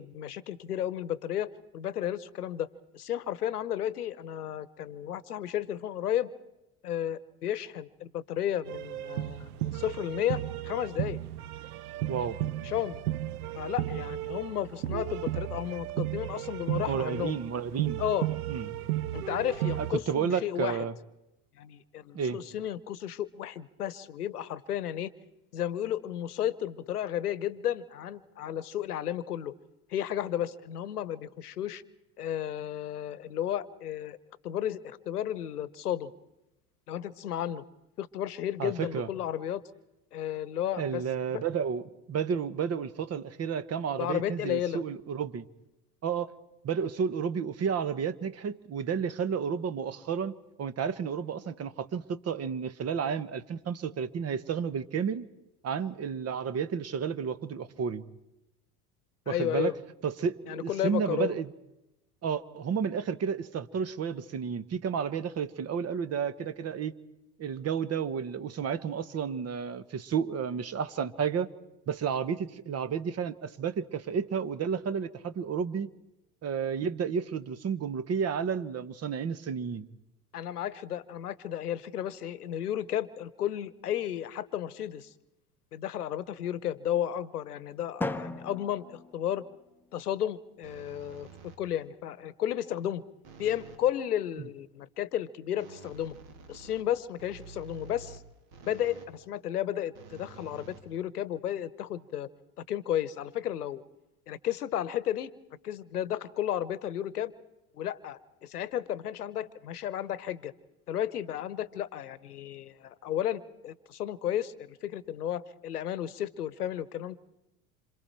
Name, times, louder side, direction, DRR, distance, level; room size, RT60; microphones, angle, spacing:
voice 1, 0.0-2.7 2.9-6.3 6.8-11.2 12.6-13.0 13.5-17.3 18.0-18.3 19.1-20.8 21.6-25.1 25.5-29.5 29.9-31.8 32.2-34.2 34.4-36.1 36.9-37.6 38.0-39.6 40.1-41.0 41.3-41.4 44.0-44.8 59.3-59.8 60.5-61.4 80.3-85.1 85.7-89.4 89.9-91.3 91.6-93.0 93.4-96.2 96.5-98.2 98.6-102.3 102.7-103.8 104.3-105.3 105.6-107.3 107.7-110.5 110.9-117.2, left 11 dB, 85° left, 19 dB, 1.0 m, -33 dB
sound 1, 8.7-19.9, right 14 dB, 75° right, 0.8 m, -34 dB
voice 2, 12.1-12.4 16.9-18.0 18.5-18.8 19.8-20.9 22.1-22.4 38.6-39.1 40.8-41.8 42.1-45.4 46.0-46.3 46.6-50.3 50.6-55.2 55.6-58.0 59.3-59.7 60.0-61.5 62.2-66.9 67.4-71.5 71.9-75.9 76.4-79.9, right 7 dB, 35° right, 15 dB, 1.3 m, -31 dB
Drum, 88.0-90.0, left 2 dB, 5° left, 0.9 m, -38 dB
sound 2, 90.6-91.9 93.2-93.9 95.6-99.2 99.9-101.4, right 5 dB, 55° right, 2.7 m, -50 dB
27.0 x 26.5 x 4.5 m, 0.92 s
hypercardioid pair, 75°, 45 cm